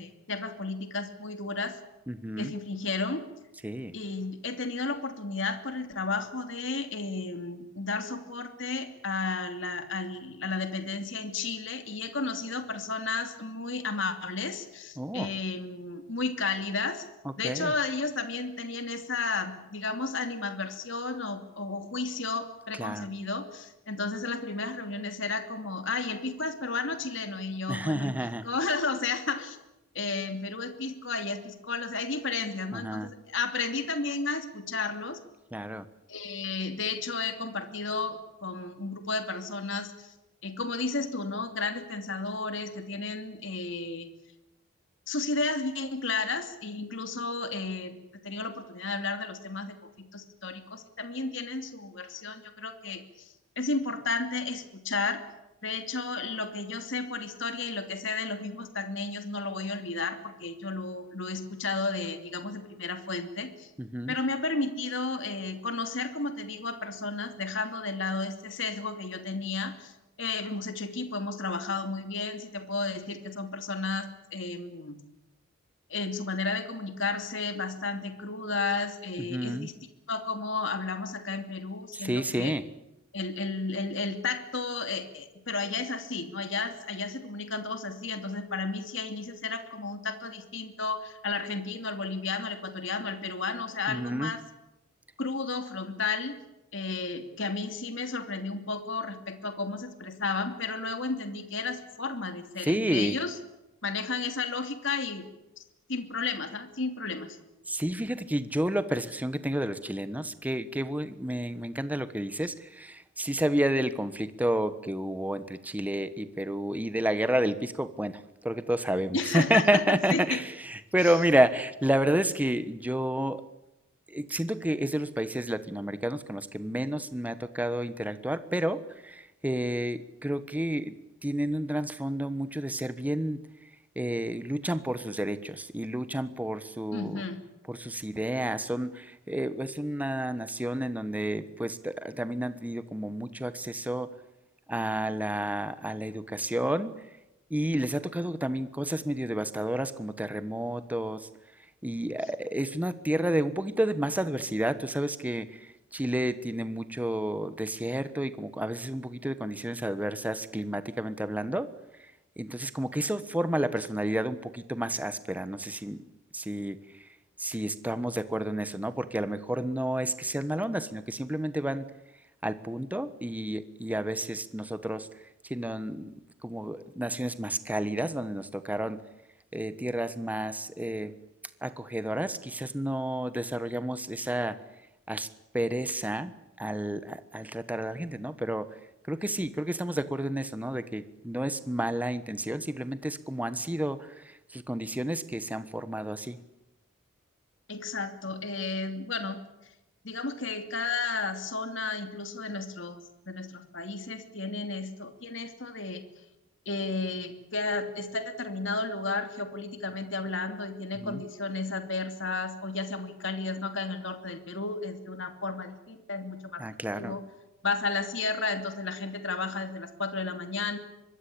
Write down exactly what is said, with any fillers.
ciertas políticas muy duras que Ujú. se infringieron. Sí. Y he tenido la oportunidad por el trabajo de eh, dar soporte a la, al- a la dependencia en Chile y he conocido personas muy amables, Oh, eh, muy cálidas. De hecho, okey, ellos también tenían esa, digamos, animadversión o, o juicio claro. preconcebido. Entonces, en las primeras reuniones era como, ay, ¿el pisco es peruano o chileno? Y yo, bueno, el pisco, o sea, eh, en Perú es pisco, allá es piscola, o sea, hay diferencias, ¿no? Entonces, Ajá, aprendí también a escucharlos. claro. Eh, de hecho, he compartido con un grupo de personas, eh, como dices tú, ¿no? Grandes pensadores que tienen eh, sus ideas bien claras, e incluso eh, he tenido la oportunidad de hablar de los temas de conflictos históricos y también tienen su versión. Yo creo que es importante escuchar. De hecho, lo que yo sé por historia y lo que sé de los mismos tacneños no lo voy a olvidar porque yo lo, lo he escuchado de, digamos, de primera fuente, Ujú, pero me ha permitido eh, conocer, como te digo, a personas dejando de lado este sesgo que yo tenía. Eh, hemos hecho equipo, hemos trabajado muy bien, sí te puedo decir que son personas eh, en su manera de comunicarse bastante crudas, eh, es ujú. distinto a cómo hablamos acá en Perú, Sí, siendo que sí. el, el, el, el tacto, eh, eh, pero allá es así, ¿no? Allá, allá se comunican todos así, entonces para mí sí a inicios era como un tacto distinto al argentino, al boliviano, al ecuatoriano, al peruano, o sea, algo Ujú, más crudo, frontal, eh, que a mí sí me sorprendió un poco respecto a cómo se expresaban, pero luego entendí que era su forma de ser y que sí. ellos manejan esa lógica y sin problemas, ¿ah? Sin problemas. Sí, fíjate que yo la percepción que tengo de los chilenos, que, que bu- me, me encanta lo que dices. Sí sabía del conflicto que hubo entre Chile y Perú y de la guerra del Pisco, bueno, creo que todos sabemos. Sí. Pero mira, la verdad es que yo eh, siento que es de los países latinoamericanos con los que menos me ha tocado interactuar, pero eh, creo que tienen un trasfondo mucho de ser bien, eh, luchan por sus derechos y luchan por su, Ujú. por sus ideas. Son, eh, es una nación en donde pues ta- también han tenido como mucho acceso a la, a la educación y les ha tocado también cosas medio devastadoras como terremotos y eh, es una tierra de un poquito de más adversidad. Tú sabes que Chile tiene mucho desierto y como a veces un poquito de condiciones adversas climáticamente hablando. Entonces como que eso forma la personalidad un poquito más áspera. No sé si, si, si estamos de acuerdo en eso, ¿no? Porque a lo mejor no es que sean mal onda, sino que simplemente van al punto y, y a veces nosotros, siendo como naciones más cálidas, donde nos tocaron eh, tierras más eh, acogedoras, quizás no desarrollamos esa aspereza al, al tratar a la gente, ¿no? Pero creo que sí, creo que estamos de acuerdo en eso, ¿no? De que no es mala intención, simplemente es como han sido sus condiciones que se han formado así. Exacto. Eh, bueno, digamos que cada zona, incluso de nuestros, de nuestros países, tienen esto, tiene esto de eh, que está en determinado lugar geopolíticamente hablando y tiene Ujú, condiciones adversas o ya sea muy cálidas, ¿no? Acá en el norte del Perú es de una forma distinta, es mucho más ah, claro. frío. Vas a la sierra, entonces la gente trabaja desde las cuatro de la mañana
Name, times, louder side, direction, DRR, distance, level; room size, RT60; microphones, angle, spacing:
voice 1, 0.0-1.8 2.4-3.2 3.9-17.1 17.4-28.2 28.4-29.6 29.9-35.2 36.1-40.1 40.4-44.1 45.1-55.2 55.6-63.7 64.1-69.9 70.2-75.0 75.9-79.7 80.1-82.5 83.1-94.4 95.2-96.4 96.7-103.3 103.8-105.3 105.9-107.4 119.1-120.4 121.0-121.1 136.9-137.4 197.7-199.4 200.0-203.0 203.3-206.0 206.7-216.6 216.9-217.2 217.6-220.8, left 4 dB, 65° left, 8 dB, 2.8 m, -33 dB
voice 2, 2.1-2.5 3.6-3.9 15.0-15.3 17.4-17.7 22.8-23.1 27.7-28.4 32.7-33.1 35.5-35.8 63.8-64.1 79.2-79.7 81.9-82.6 93.9-94.3 102.6-103.2 107.7-123.4 124.1-130.9 131.2-133.4 134.0-137.2 137.7-144.1 144.7-147.1 147.5-151.3 151.8-161.7 162.0-162.1 162.4-166.0 166.3-167.1 167.4-171.9 172.4-175.1 175.4-176.1 176.4-179.0 179.5-181.1 181.6-184.6 185.1-185.3 185.5-186.3 186.6-188.7 189.1-196.4 211.0-211.2 216.6-217.1, right 1 dB, 10° right, 12 dB, 1.2 m, -30 dB
25.5 x 21.5 x 8.6 m, 0.93 s
head